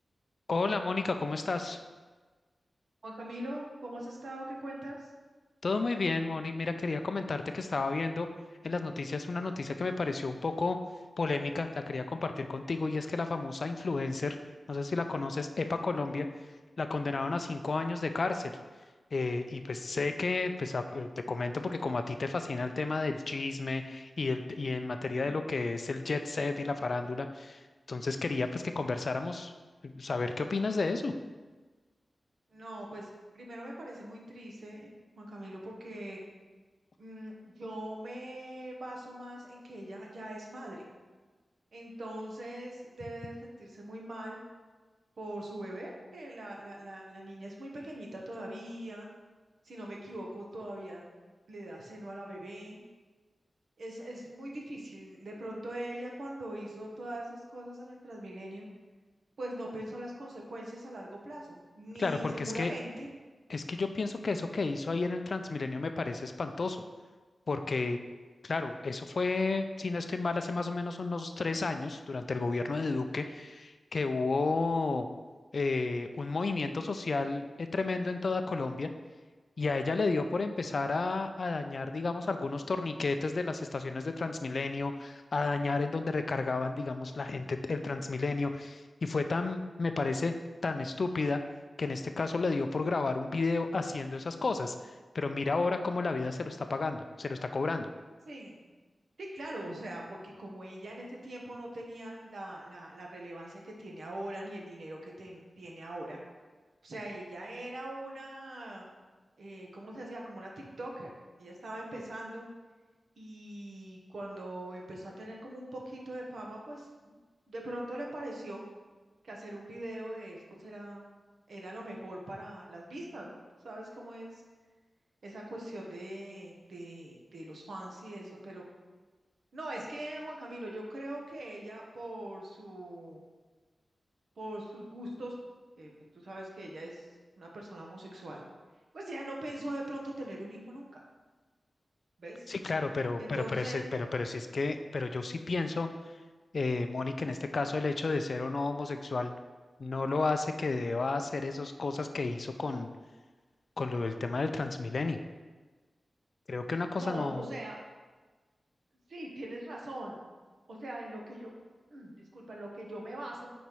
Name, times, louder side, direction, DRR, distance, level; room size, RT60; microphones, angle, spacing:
voice 1, 0.5-1.8 5.6-8.3 8.6-10.8 11.2-14.4 14.7-16.3 16.8-18.5 19.1-27.6 27.9-29.5 29.8-31.1 62.0-62.7 63.5-66.8 67.5-68.0 68.4-75.1 75.5-78.9 79.6-90.3 90.6-91.4 91.8-97.9 142.5-145.9 146.5-149.3 149.8-152.9 153.8-155.2 156.5-157.5, left 3 dB, 55° left, 7 dB, 0.3 m, -32 dB
voice 2, 3.0-5.1 25.1-25.3 32.5-33.1 33.3-34.9 35.2-36.2 37.0-40.9 41.7-44.4 45.2-49.1 49.6-51.0 51.5-52.8 53.8-58.7 59.4-63.1 98.3-98.6 99.2-106.2 106.8-108.9 109.4-111.1 111.4-112.4 113.2-117.1 117.5-118.6 119.2-121.0 121.5-123.4 123.6-124.4 125.2-128.6 129.5-133.2 134.4-135.3 135.8-135.9 136.1-137.1 137.4-138.4 138.9-141.0 142.2-142.5 143.2-143.9 156.9-157.8 159.1-160.2 160.7-161.5 161.9-163.5, right 1 dB, 75° right, -1 dB, 1.1 m, -42 dB
5.3 x 4.2 x 4.6 m, 1.3 s
wide cardioid pair, 115°, 0 cm